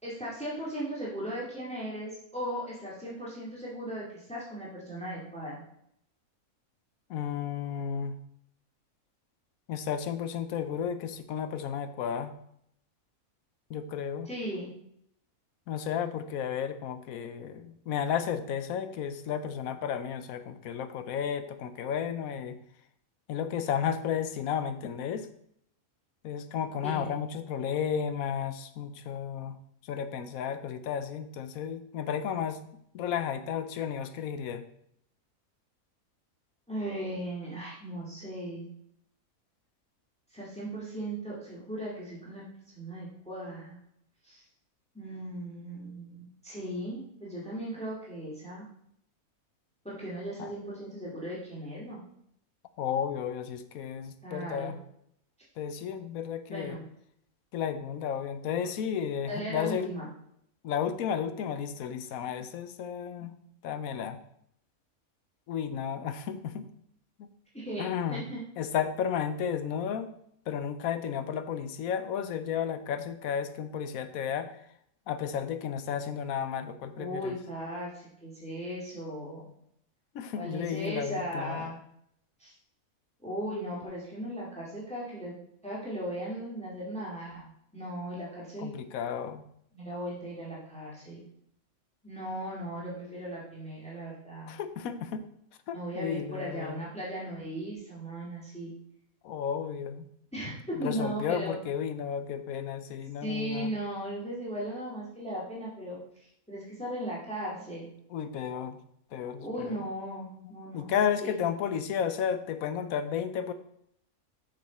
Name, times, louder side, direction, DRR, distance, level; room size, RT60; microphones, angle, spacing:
voice 1, 0.0-5.6 14.3-14.7 26.8-27.1 36.7-38.6 40.3-42.4 42.7-43.8 44.2-44.4 44.9-48.7 49.8-52.0 54.2-54.7 56.5-56.8 59.3-60.1 67.5-68.4 77.0-79.5 80.4-81.8 82.4-82.5 83.2-88.7 89.7-91.2 92.0-94.5 95.7-98.7 100.3-101.6 103.2-107.9 109.4-110.9 111.2-111.3, right 1 dB, 5° left, -5 dB, 2.3 m, -37 dB
voice 2, 7.1-8.1 9.7-12.3 13.7-14.3 15.7-22.6 23.3-25.3 26.2-29.5 29.9-32.6 32.9-34.6 50.4-50.5 52.8-54.8 55.6-56.8 57.5-59.9 60.6-63.4 63.6-64.2 65.5-66.7 67.2-67.3 67.8-68.2 68.6-70.1 70.5-74.6 75.1-77.4 80.1-81.7 88.6-89.4 94.5-95.2 95.7-96.9 99.2-100.1 100.7-103.7 108.1-108.8 109.1-109.8 110.4-113.5, left 8 dB, 75° left, 10 dB, 1.1 m, -33 dB
7.0 x 6.4 x 4.1 m, 0.71 s
omnidirectional pair, 1.5 m